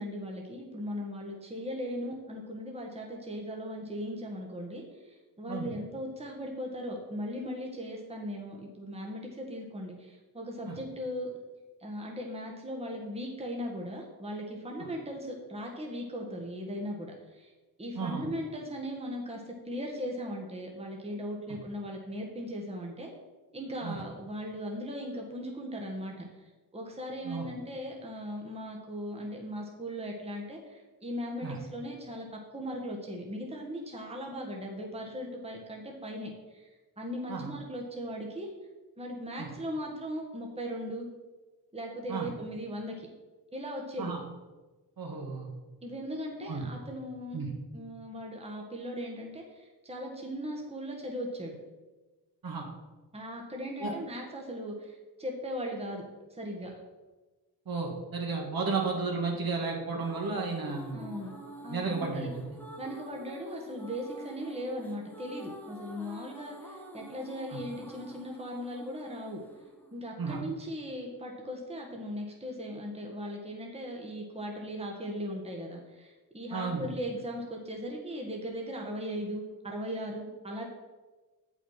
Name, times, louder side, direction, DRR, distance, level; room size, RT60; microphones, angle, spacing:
voice 1, 0.0-11.3 11.8-17.5 17.8-23.1 23.5-36.7 37.0-38.5 39.0-41.1 41.7-43.1 43.5-44.1 45.8-47.4 47.7-51.6 53.1-56.0 56.3-56.8 60.9-61.3 61.6-62.3 62.8-69.4 69.9-80.6, equal, 15° right, 0 dB, 1.5 m, -38 dB
voice 2, 45.0-45.5 46.5-46.6 47.3-47.5 52.4-52.6 53.8-53.9 57.7-61.0 61.7-62.3 67.5-67.6 70.2-70.4 76.5-76.8, right 4 dB, 60° right, -2 dB, 2.4 m, -33 dB
sound 1, 59.7-70.7, equal, 5° left, 1.3 m, -48 dB
7.9 x 6.0 x 5.7 m, 1.2 s
cardioid pair, 75°, 40 cm